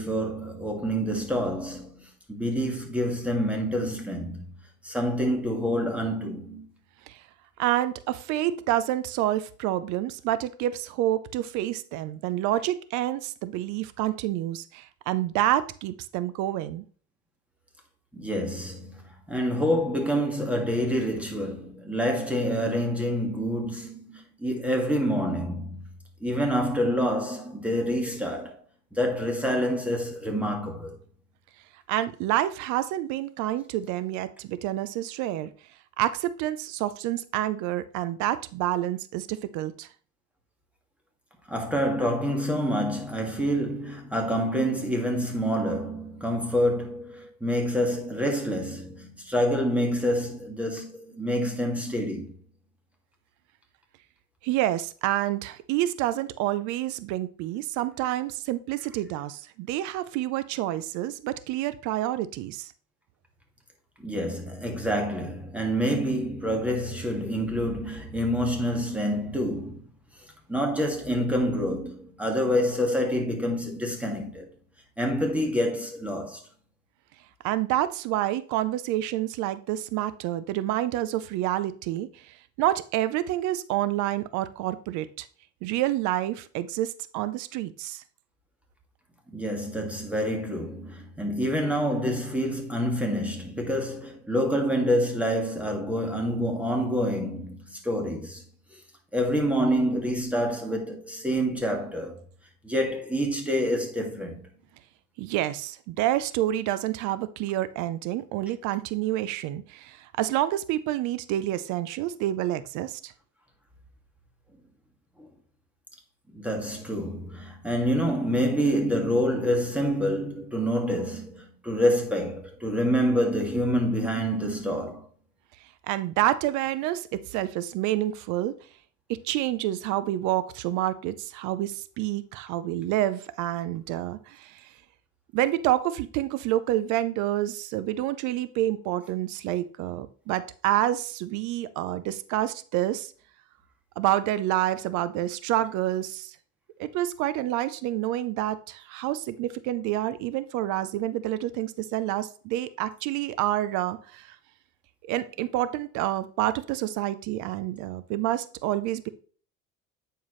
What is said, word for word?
for opening the stalls. Belief gives them mental strength, something to hold on to. And a faith doesn't solve problems, but it gives hope to face them. When logic ends, the belief continues, and that keeps them going. Yes, and hope becomes a daily ritual, life cha- arranging goods e- every morning. Even after loss, they restart. That resilience is remarkable. And life hasn't been kind to them yet. Bitterness is rare. Acceptance softens anger, and that balance is difficult. After talking so much, I feel our complaints even smaller. Comfort makes us restless. Struggle makes us this makes them steady. Yes, and ease doesn't always bring peace. Sometimes simplicity does. They have fewer choices but clear priorities. Yes, exactly. And maybe progress should include emotional strength too, not just income growth. Otherwise, society becomes disconnected. Empathy gets lost. And that's why conversations like this matter. They remind us of reality. Not everything is online or corporate. Real life exists on the streets. Yes, that's very true. And even now, this feels unfinished because local vendors' lives are go- ongo- ongoing stories. Every morning restarts with same chapter, yet each day is different. Yes, their story doesn't have a clear ending, only continuation. As long as people need daily essentials, they will exist. That's true. And you know, maybe the role is simple to notice, to respect, to remember the human behind the stall. And that awareness itself is meaningful. It changes how we walk through markets, how we speak, how we live. And uh, when we talk of think of local vendors, uh, we don't really pay importance. Like, uh, but as we uh, discussed this about their lives, about their struggles, it was quite enlightening knowing that how significant they are even for us, even with the little things they sell us. They actually are. Uh, an important uh, part of the society, and uh, we must always be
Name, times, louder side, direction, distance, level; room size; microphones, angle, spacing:
voice 1, 0.0-4.5 4.8-6.6 18.1-25.9 26.2-28.6 28.9-31.0 41.5-52.3 64.0-69.8 70.5-74.5 75.0-76.4 89.3-98.4 99.1-102.2 102.6-104.4 115.2-115.3 116.3-125.0, equal, 5° right, 1.9 m, -27 dB
voice 2, 7.6-16.8 31.9-35.5 36.0-39.9 54.4-62.7 77.4-85.3 85.6-88.0 105.2-113.1 125.9-128.6 129.2-134.7 135.3-143.1 144.0-146.4 146.8-154.4 155.0-159.1, right 14 dB, 75° right, 0.6 m, -28 dB
9.1 x 4.6 x 3.1 m
supercardioid pair, 100°, 29 cm